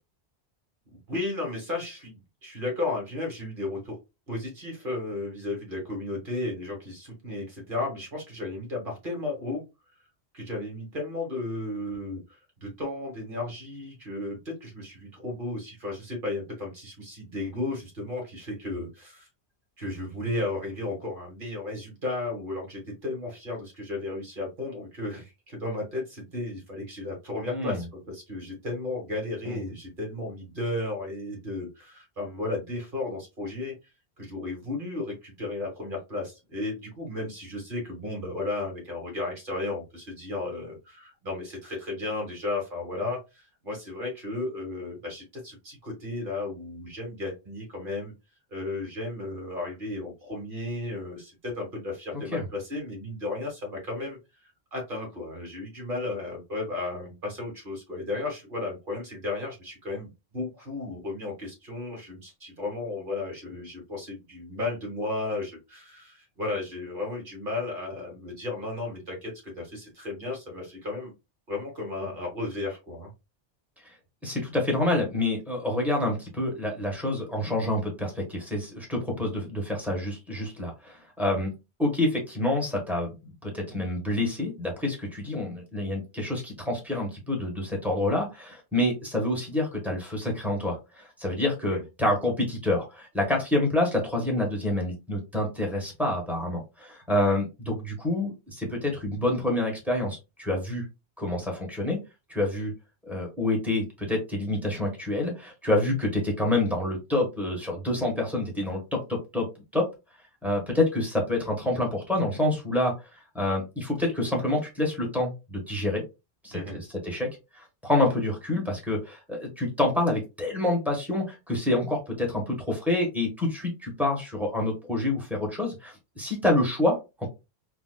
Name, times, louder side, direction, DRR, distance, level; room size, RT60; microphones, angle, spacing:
voice 1, 1.1-4.0 4.3-9.6 10.3-12.2 12.6-19.3 19.8-33.7 34.2-48.1 48.5-54.2 54.7-71.1 71.5-73.1 91.7-91.8 116.5-116.8, left 2 dB, 50° right, 1 dB, 1.4 m, -34 dB
voice 2, 27.4-27.8 29.5-29.6 52.3-52.4 74.2-81.5 81.8-100.8 101.2-102.0 102.3-102.7 103.1-109.5 109.7-109.9 110.4-116.0 116.4-117.3 117.5-127.3, left 1 dB, ahead, -1 dB, 1.1 m, -27 dB
4.3 x 2.3 x 2.2 m, 0.25 s
omnidirectional pair, 1.2 m